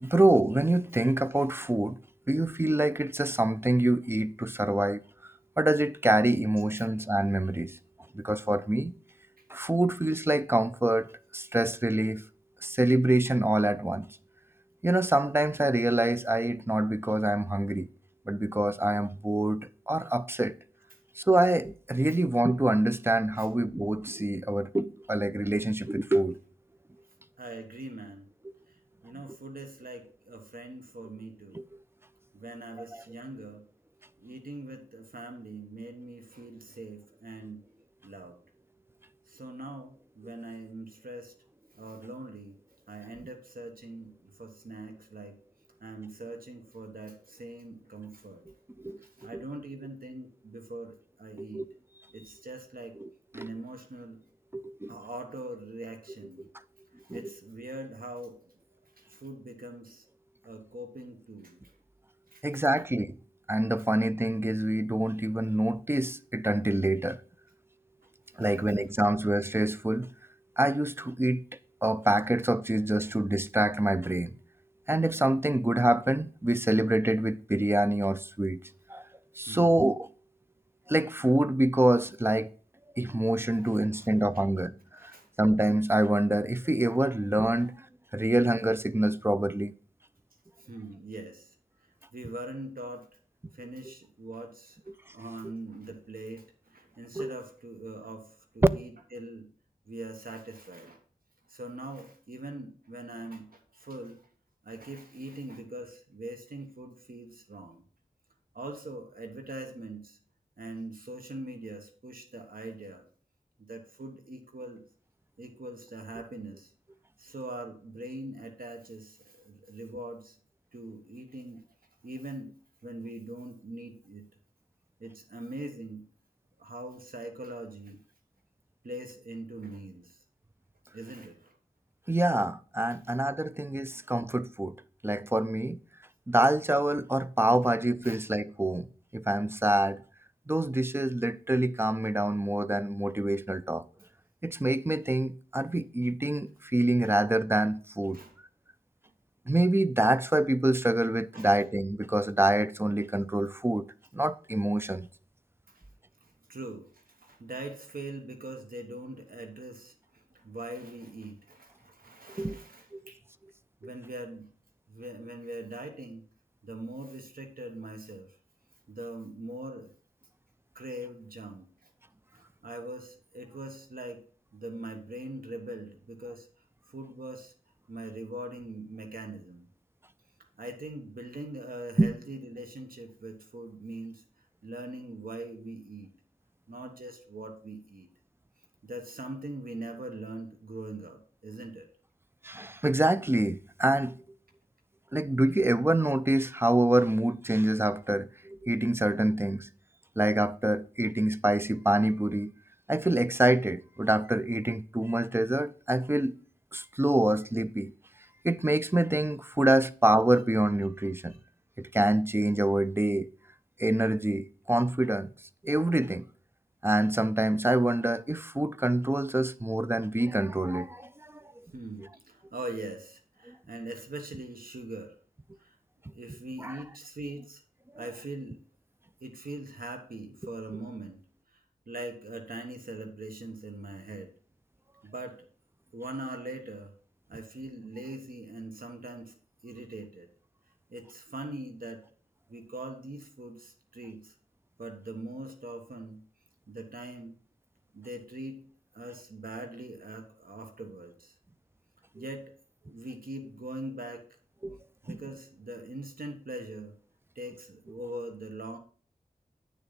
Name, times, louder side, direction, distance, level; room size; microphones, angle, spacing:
voice 1, 0.0-2.0 2.3-5.0 5.6-7.8 8.1-8.9 9.5-11.1 11.3-12.2 12.6-14.1 14.8-17.9 18.3-20.5 21.2-26.4 31.5-31.6 48.8-49.0 51.4-51.6 53.0-53.1 53.3-53.5 54.5-55.0 57.1-57.3 62.4-63.2 63.5-67.2 68.4-70.1 70.6-71.4 71.8-74.3 74.9-78.6 78.9-79.0 79.4-80.1 80.9-82.5 83.0-84.7 85.0-85.1 85.4-87.9 88.1-89.7 97.2-97.3 132.1-134.8 135.0-135.8 136.3-138.9 139.1-140.0 140.5-143.8 144.4-148.2 149.5-153.9 154.1-155.1 162.4-162.6 162.9-163.0 182.0-182.1 192.4-194.2 195.1-199.7 200.2-202.5 202.9-206.3 206.7-207.9 208.4-211.3 211.8-213.3 213.8-215.3 215.6-216.3 216.8-221.3 223.5-223.6 226.6-226.7 254.6-254.8 255.1-255.2, right 1 dB, 15° right, 0.4 m, -26 dB
voice 2, 27.4-28.3 28.7-28.8 29.0-31.6 32.3-33.7 34.2-37.6 38.0-38.4 39.3-41.3 41.7-42.6 42.9-45.4 45.8-48.4 49.0-51.7 52.1-53.0 53.3-54.2 54.9-56.4 56.9-58.4 59.1-60.0 60.4-61.6 62.3-62.5 68.3-68.8 79.5-79.8 83.6-84.4 84.9-85.3 87.6-87.7 90.6-91.5 92.1-93.1 93.5-94.8 95.1-99.5 99.9-101.0 101.5-104.2 104.6-107.8 108.5-110.2 110.6-113.0 113.6-114.8 115.4-116.7 117.2-120.4 120.7-121.6 122.0-122.5 122.8-124.3 125.0-126.1 126.6-128.0 128.8-130.2 130.9-131.6 132.9-133.0 133.9-134.0 138.0-138.2 148.1-148.3 151.3-151.6 155.7-155.8 156.2-163.2 163.8-164.5 164.9-166.2 166.6-168.3 168.9-169.9 170.7-171.7 172.3-174.2 174.5-176.5 176.9-177.5 177.9-179.7 180.6-184.2 184.6-186.1 186.7-188.1 188.8-191.9 211.2-211.4 221.7-225.1 225.6-225.8 226.1-227.6 228.0-228.6 229.2-231.2 231.5-234.3 235.0-235.5 235.9-236.9 237.3-239.3 239.6-240.3 240.9-242.0 242.5-244.3 244.8-246.2 246.7-247.4 247.9-248.6 248.9-251.3 252.1-252.5 252.8-254.3 255.0-257.0 257.3-258.8, right 1 dB, 85° right, 1.2 m, -42 dB
9.2 x 6.8 x 4.1 m
wide cardioid pair, 55°, 15 cm